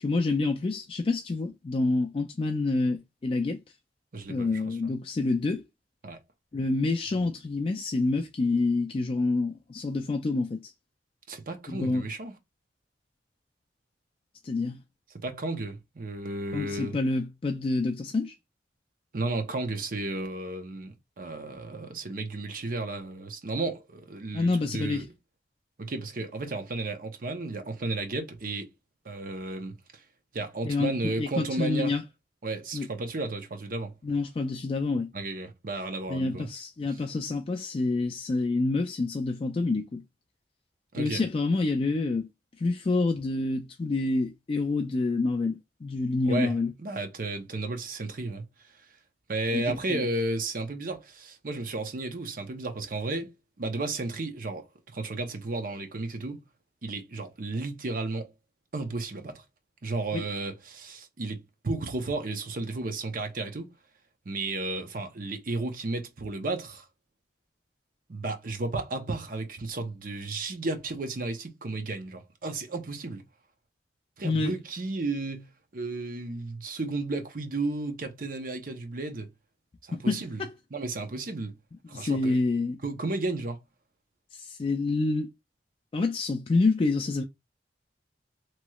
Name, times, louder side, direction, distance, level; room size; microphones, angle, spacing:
voice 1, 0.0-3.6 4.3-5.6 6.5-10.7 11.7-12.1 14.4-14.8 16.5-18.3 24.3-25.1 30.6-30.9 31.2-32.0 32.7-32.9 34.0-35.1 36.1-40.0 41.0-42.3 42.6-46.7 49.5-50.0 60.1-60.2 74.2-74.5 79.9-80.5 81.9-82.8 84.3-85.3 85.9-87.2, left 3 dB, 30° left, 0.3 m, -27 dB
voice 2, 4.1-4.8 6.0-6.2 11.3-12.3 15.2-17.0 19.1-25.0 25.8-28.7 29.0-30.0 30.3-31.9 32.4-33.9 35.1-36.5 36.9-37.0 40.9-41.2 46.3-48.4 49.3-53.3 53.6-56.4 56.8-58.3 58.7-59.4 59.8-63.7 64.3-66.8 68.1-73.2 74.2-79.3 79.8-80.4 80.7-81.5 81.9-82.3 82.8-83.6, right 2 dB, 50° right, 0.7 m, -33 dB
3.0 x 3.0 x 2.3 m
head